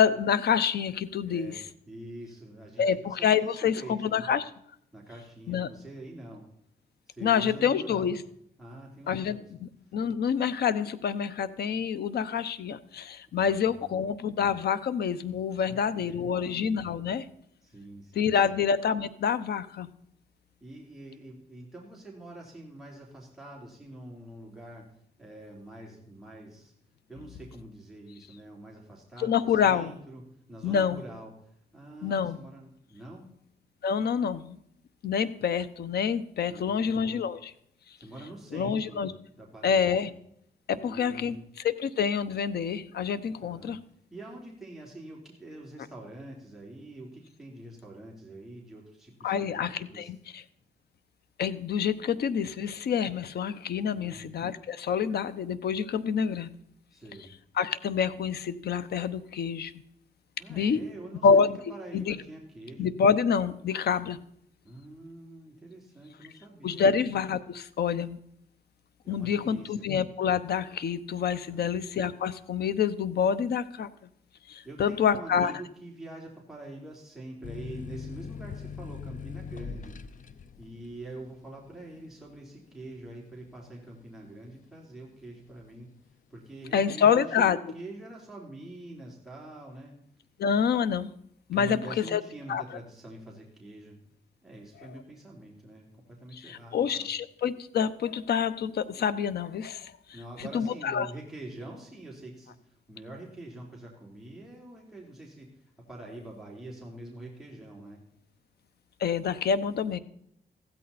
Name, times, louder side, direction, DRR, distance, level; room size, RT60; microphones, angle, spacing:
voice 1, 0.0-1.5 2.8-4.4 5.5-5.7 7.2-8.2 9.1-17.2 18.1-19.9 29.2-29.9 30.6-31.0 32.0-32.4 33.8-34.6 35.0-37.5 38.5-39.1 39.6-40.1 40.7-43.8 49.2-50.4 51.4-56.5 57.6-59.7 60.5-60.8 61.2-61.6 61.9-62.2 62.8-64.2 66.6-68.2 69.1-73.9 74.5-75.5 86.7-87.6 90.4-91.1 91.5-92.2 92.5-92.6 96.4-99.9 100.5-101.1 109.0-110.0, left 7 dB, 75° left, 14 dB, 1.0 m, -27 dB
voice 2, 1.2-4.3 4.9-6.5 7.1-8.1 8.6-9.5 13.3-14.0 15.6-16.6 17.6-18.6 20.6-24.9 25.2-26.7 27.1-30.2 30.5-33.3 36.5-37.2 38.0-39.1 39.4-40.1 40.7-41.5 43.4-43.7 44.1-50.1 53.9-54.2 56.9-57.3 60.4-61.4 61.7-62.9 64.6-66.9 69.0-69.9 71.5-71.8 74.6-85.9 86.3-87.4 87.7-89.9 91.5-94.0 94.4-97.1 100.1-108.0, right 1 dB, ahead, -3 dB, 3.6 m, -45 dB
sound 1, 77.4-84.7 85.1-85.9, left 6 dB, 50° left, 0.8 m, -42 dB
15.5 x 13.0 x 4.2 m, 0.70 s
cardioid pair, 105°, 17 cm